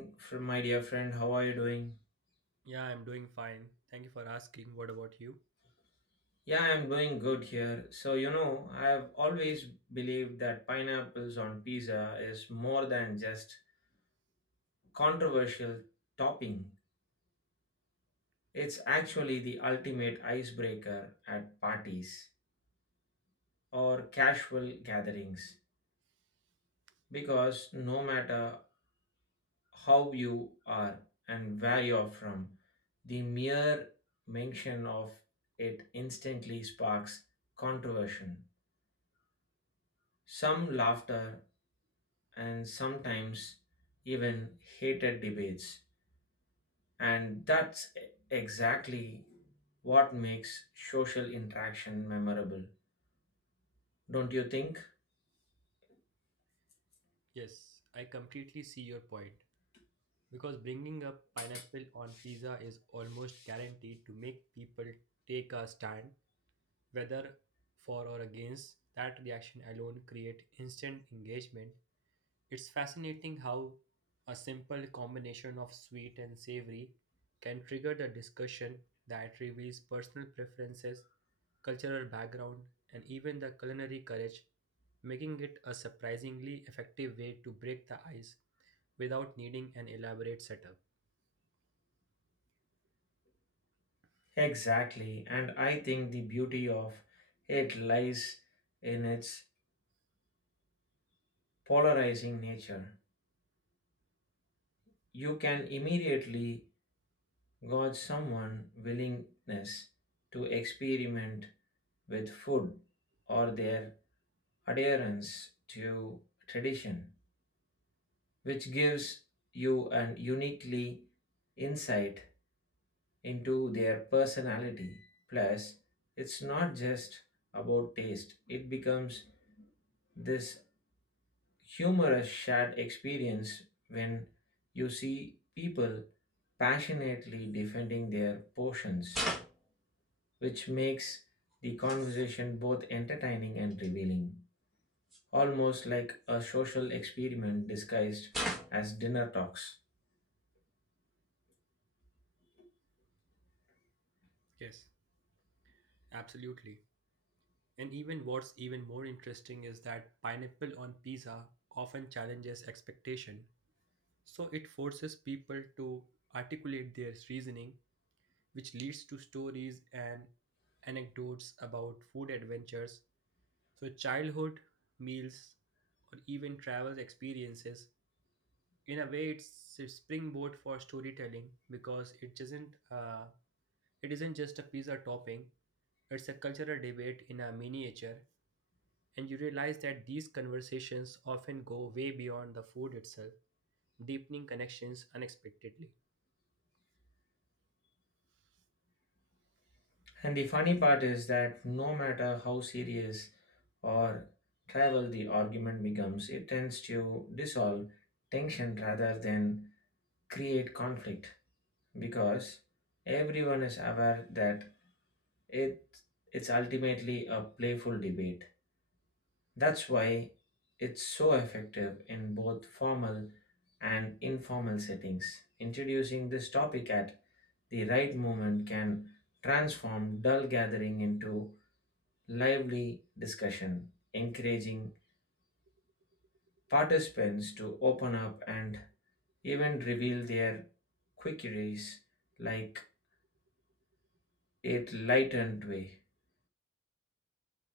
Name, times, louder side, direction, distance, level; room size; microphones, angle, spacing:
voice 1, 0.0-1.9 6.5-13.4 14.9-15.8 16.2-16.7 18.5-22.2 23.7-25.5 27.1-28.6 29.7-31.0 31.3-32.5 33.0-33.9 34.3-35.1 35.6-37.2 37.6-38.4 40.3-41.4 42.4-43.5 44.1-45.8 47.0-49.4 49.8-52.7 54.1-54.9 94.4-97.0 97.5-98.4 98.8-99.4 101.7-102.9 105.1-106.6 107.6-109.8 110.3-111.5 112.1-112.8 113.3-113.9 114.7-116.2 116.5-117.1 118.4-119.2 119.5-121.1 121.6-122.3 123.2-125.7 126.2-127.2 127.5-129.2 130.2-130.6 131.7-133.6 133.9-134.2 134.7-136.0 136.6-139.2 140.4-141.2 141.6-144.4 145.3-148.3 148.7-149.7 200.2-203.3 203.8-204.2 204.7-207.9 208.3-209.7 210.3-211.3 211.9-212.6 213.1-214.7 215.5-215.8 216.3-218.5 219.6-220.3 220.8-223.3 223.8-227.1 227.7-229.1 229.4-231.5 232.3-234.9 236.7-238.8 239.4-240.7 241.2-242.0 242.4-242.7 244.6-245.9, left 2 dB, 55° left, 1.8 m, -34 dB
voice 2, 2.6-5.4 57.4-59.4 60.3-65.0 65.3-66.1 66.9-67.3 67.8-71.7 72.5-73.8 74.3-76.9 77.4-78.8 79.1-81.0 81.6-82.6 82.9-84.4 85.0-88.3 89.0-90.7 154.6-154.8 156.1-156.8 157.8-163.5 164.3-167.7 168.5-170.3 170.8-173.0 173.8-174.6 175.0-175.5 176.1-177.8 178.9-183.3 184.0-185.5 186.1-188.2 189.2-193.4 194.0-195.9, right 4 dB, 75° right, 0.6 m, -42 dB
sound 1, 137.4-137.6 139.1-139.7 141.5-142.3 143.4-143.5 143.7-143.9 145.1-145.2 146.2-147.2 148.3-148.9, equal, ahead, 1.6 m, -39 dB
7.1 x 2.8 x 4.7 m
head